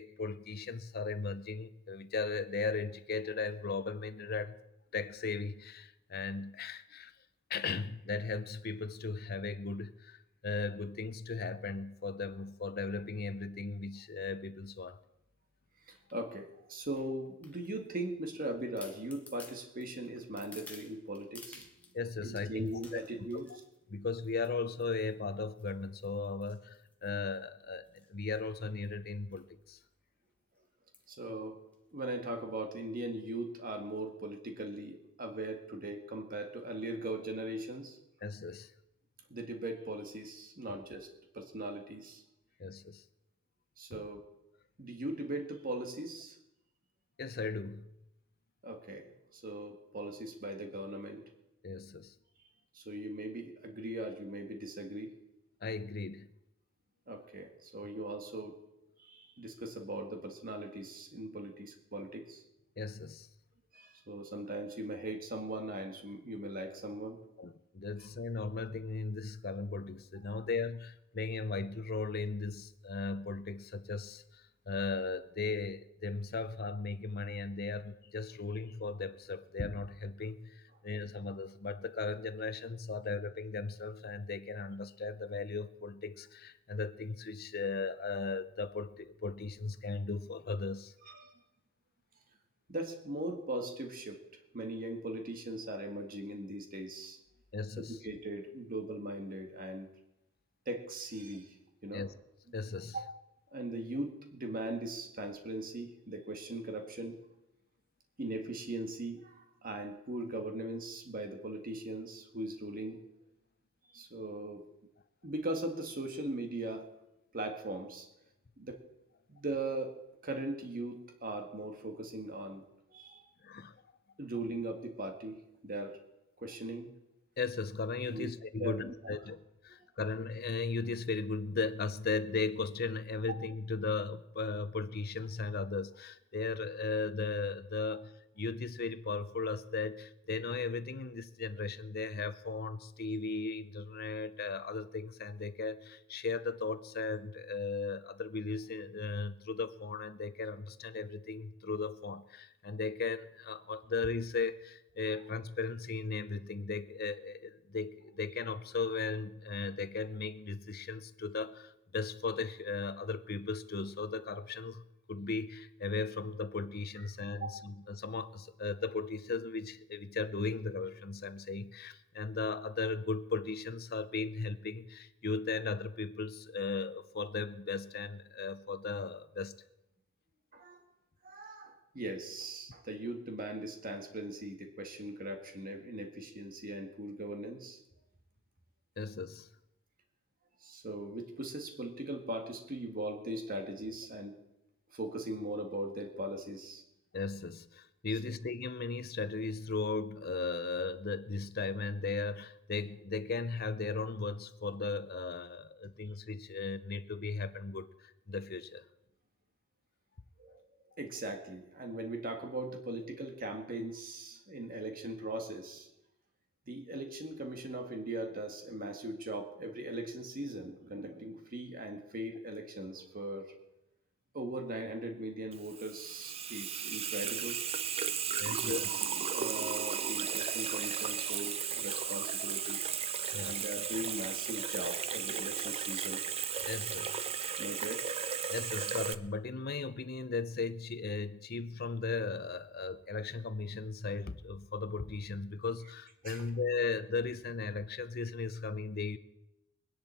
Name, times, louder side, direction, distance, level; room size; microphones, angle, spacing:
voice 1, 0.0-4.6 4.9-7.1 7.5-15.0 21.9-23.0 23.3-23.4 23.9-29.8 38.2-38.7 42.6-43.0 47.2-47.9 51.6-52.1 55.6-56.3 62.8-63.3 67.4-90.9 97.5-98.0 101.9-102.1 102.5-103.0 123.4-123.8 127.4-179.5 189.0-189.5 197.1-208.8 228.4-228.9 233.3-233.6 236.7-237.2 238.5-249.2, left 4 dB, 50° left, 0.7 m, -37 dB
sound 1, 15.9-16.2 16.9-18.0 18.4-18.5 18.8-22.0 22.4-23.8 24.2-24.5 24.8-25.1 25.6-27.4 27.9-28.1 28.3-28.4 28.6-28.9 29.3-29.5 29.8-29.9 30.9-31.2 31.7-31.8, left 3 dB, 5° left, 1.3 m, -55 dB
voice 2, 15.9-21.7 22.2-23.5 31.1-31.6 31.9-38.0 39.3-41.1 41.3-42.2 43.8-44.2 44.8-46.4 48.6-51.3 52.7-55.1 57.1-58.6 59.0-62.4 63.7-67.2 68.0-68.1 70.3-70.4 91.0-91.3 92.7-94.2 94.5-97.2 97.8-99.9 100.7-101.5 101.8-102.1 102.9-103.0 103.5-107.2 108.2-113.0 113.9-114.7 115.2-116.9 117.3-118.1 118.6-118.8 119.3-120.0 120.2-123.2 124.2-126.0 126.4-126.9 128.1-128.3 128.6-129.1 133.3-133.4 167.3-167.5 180.5-180.8 181.2-187.8 190.6-194.4 194.9-196.8 210.4-210.7 211.0-215.9 216.7-223.6 224.3-227.6 228.5-228.8 229.3-232.8 233.4-236.2 237.6-238.2 246.2-246.4, right 1 dB, 45° right, 1.7 m, -40 dB
Water tap faucet / Sink (filling or washing), 225.5-239.1, right 8 dB, 30° right, 0.5 m, -35 dB
22.5 x 10.5 x 4.4 m
head